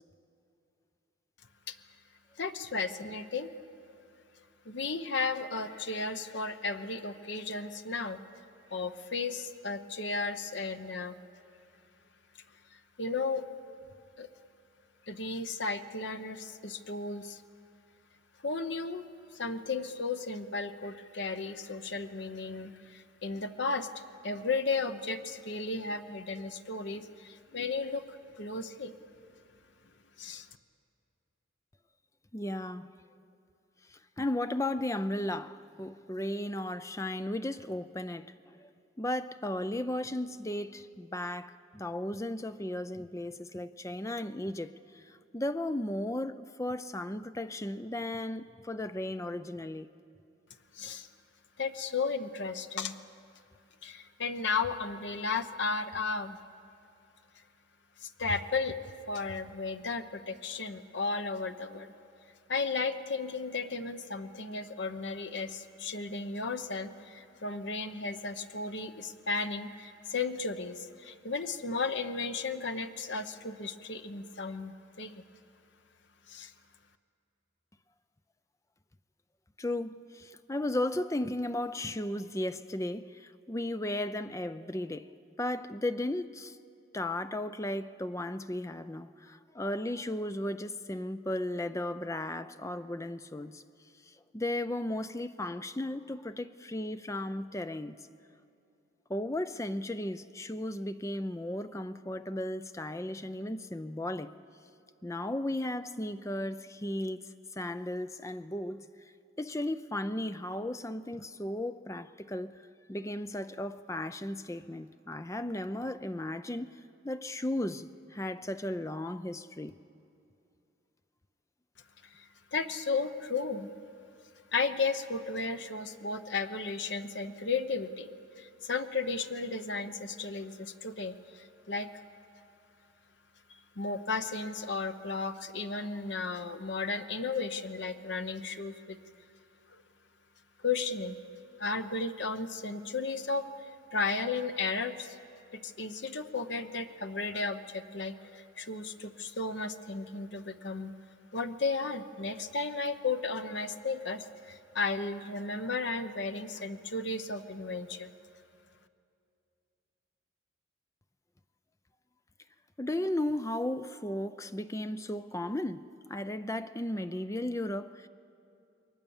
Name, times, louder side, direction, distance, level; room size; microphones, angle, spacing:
voice 1, 2.4-3.5 4.6-8.2 8.7-11.2 13.0-13.4 14.2-14.3 15.1-17.4 18.4-19.1 19.3-28.9 30.2-30.5 50.7-51.1 51.6-52.9 53.8-56.4 58.0-58.8 59.1-61.9 62.5-75.2 76.3-76.5 122.1-123.7 124.5-128.1 128.4-131.9 133.8-139.0 140.6-141.2 141.6-143.4 143.9-145.2 145.5-150.9 151.3-158.1, left 4 dB, 65° left, 1.0 m, -34 dB
voice 2, 32.3-32.9 33.9-38.7 39.0-49.9 79.6-85.1 85.4-86.6 86.9-93.6 94.0-98.0 99.1-104.3 105.0-108.9 109.4-112.6 112.9-119.7 162.8-168.1, left 1 dB, 15° left, 0.5 m, -35 dB
28.5 x 22.5 x 7.2 m
head